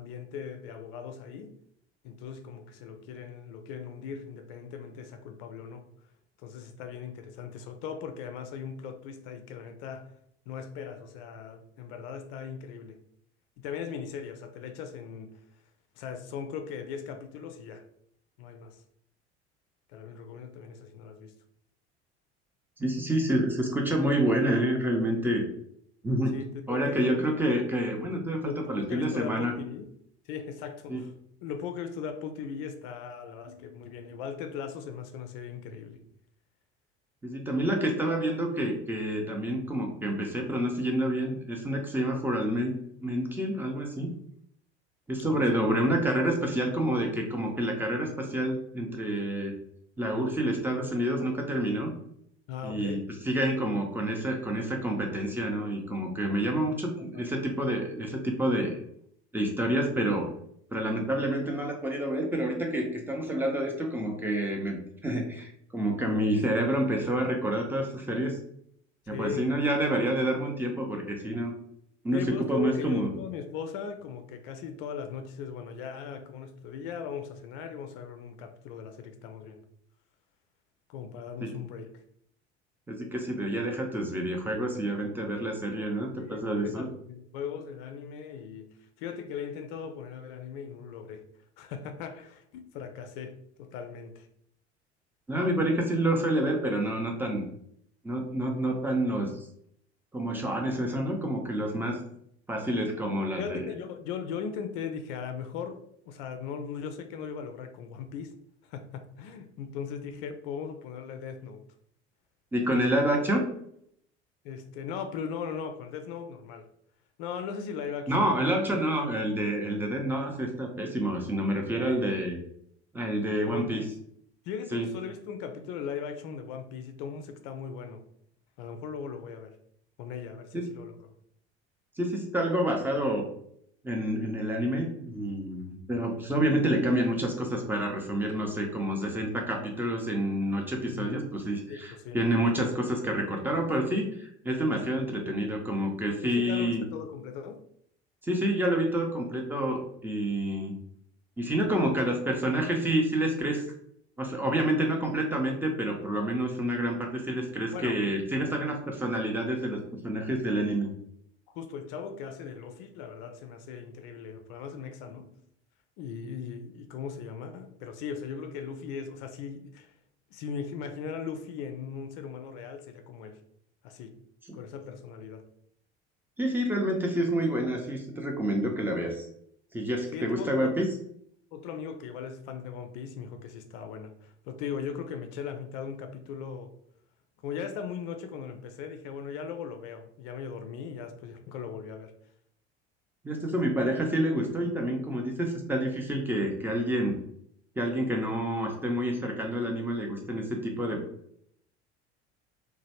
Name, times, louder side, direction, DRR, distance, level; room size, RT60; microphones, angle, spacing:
voice 1, 0.0-1.5 2.0-5.8 6.4-10.1 10.5-13.0 13.6-15.3 16.0-17.9 18.4-18.8 19.9-21.3 26.3-27.2 28.0-29.9 30.3-31.1 31.4-36.0 45.2-45.4 52.5-53.0 56.2-56.8 57.1-57.4 69.1-69.5 72.1-79.6 80.9-81.9 86.1-88.7 89.0-91.2 91.6-94.3 103.4-108.3 108.6-111.6 112.7-112.8 114.4-116.7 117.2-118.5 123.4-123.9 124.4-128.0 128.6-129.6 130.0-131.1 140.9-142.2 146.2-147.6 151.8-151.9 157.7-158.0 158.4-158.8 161.5-165.3 166.0-169.9 170.3-173.4 173.8-174.1 174.5-175.4 180.1-180.9 181.5-186.7 187.4-192.1, left 7 dB, 55° left, 7 dB, 0.5 m, -39 dB
voice 2, 22.8-25.4 26.0-26.3 26.7-29.6 30.9-31.0 37.2-42.7 43.0-44.1 45.1-49.5 50.0-51.9 52.6-58.8 59.3-60.3 60.7-68.4 69.1-71.5 72.0-73.1 81.4-81.5 82.9-86.9 95.3-97.5 98.0-99.3 100.1-102.0 102.5-103.6 112.5-113.5 118.1-122.4 122.9-123.8 124.7-124.9 130.5-130.7 132.0-133.3 133.8-146.8 148.2-150.7 151.4-153.6 154.2-160.9 174.5-174.6 176.4-179.3 179.7-180.9 193.2-197.2 197.8-201.0, right 1 dB, 5° right, 2 dB, 0.6 m, -28 dB
2.9 x 2.1 x 2.8 m, 0.69 s
figure-of-eight pair, 65°, 34 cm